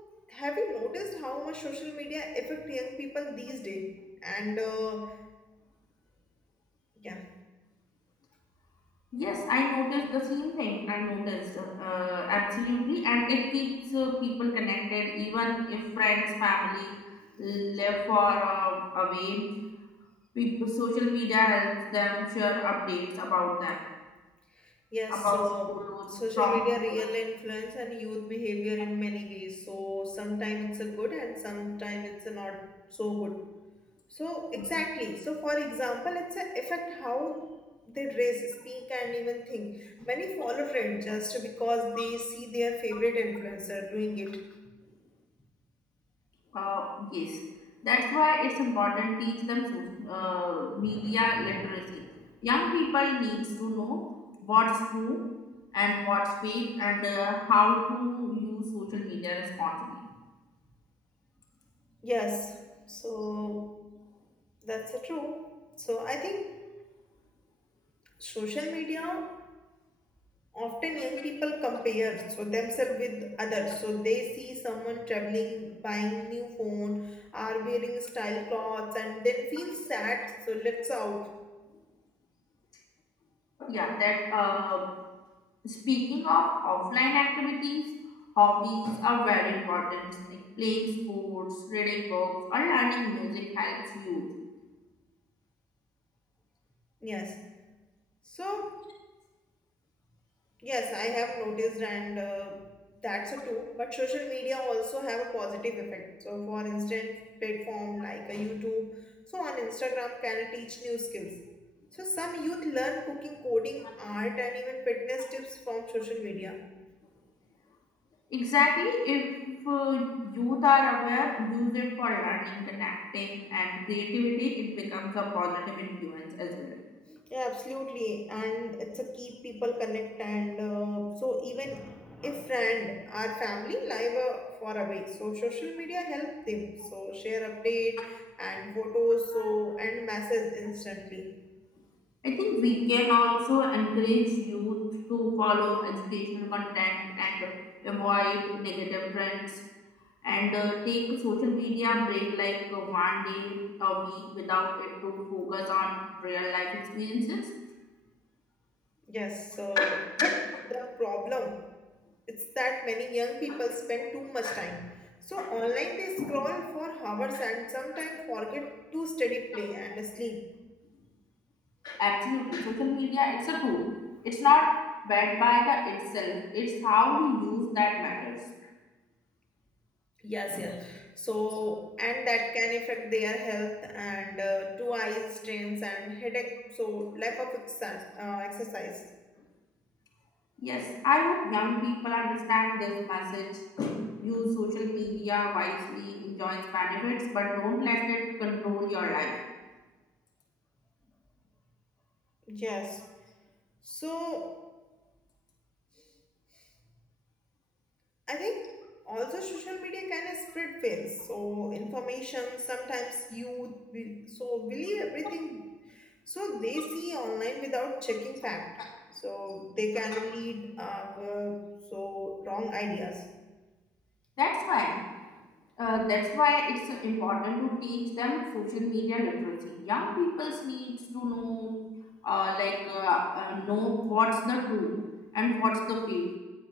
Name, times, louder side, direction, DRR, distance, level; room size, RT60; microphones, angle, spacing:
voice 1, 0.3-3.9 4.2-5.1 7.0-7.2 24.9-25.7 26.1-32.6 33.0-33.4 34.1-37.4 37.9-44.4 50.8-51.9 62.0-62.5 62.9-63.6 64.6-65.4 65.8-66.5 68.2-69.3 70.5-81.3 97.0-97.4 98.3-98.8 100.6-102.6 103.0-109.0 109.3-111.3 111.9-116.6 127.1-141.3 159.1-160.4 160.7-161.6 162.3-164.8 165.2-170.4 180.2-189.0 202.5-203.0 203.8-204.5 208.3-208.6 209.1-218.7 219.1-221.6 221.9-223.3, left 1 dB, 10° left, 1 dB, 2.2 m, -33 dB
voice 2, 9.1-17.0 17.4-19.4 20.3-23.8 25.1-26.0 26.4-26.6 34.6-34.7 42.0-42.1 46.5-47.4 47.8-52.0 52.4-54.0 54.4-55.2 55.7-59.9 83.6-84.8 85.6-87.8 88.4-94.2 118.3-126.8 142.2-144.8 145.1-147.5 147.8-149.5 150.2-157.4 159.8-159.9 160.2-160.3 164.4-164.5 165.4-165.5 166.2-166.3 167.9-168.0 171.8-173.8 174.2-174.7 175.0-178.4 190.6-193.5 193.8-199.3 220.1-220.2 224.4-225.0 225.8-231.8 232.2-234.9 235.3-236.3, left 4 dB, 55° left, 1 dB, 2.5 m, -28 dB
17.5 x 11.0 x 3.4 m, 1.2 s
hypercardioid pair, 45°, 8 cm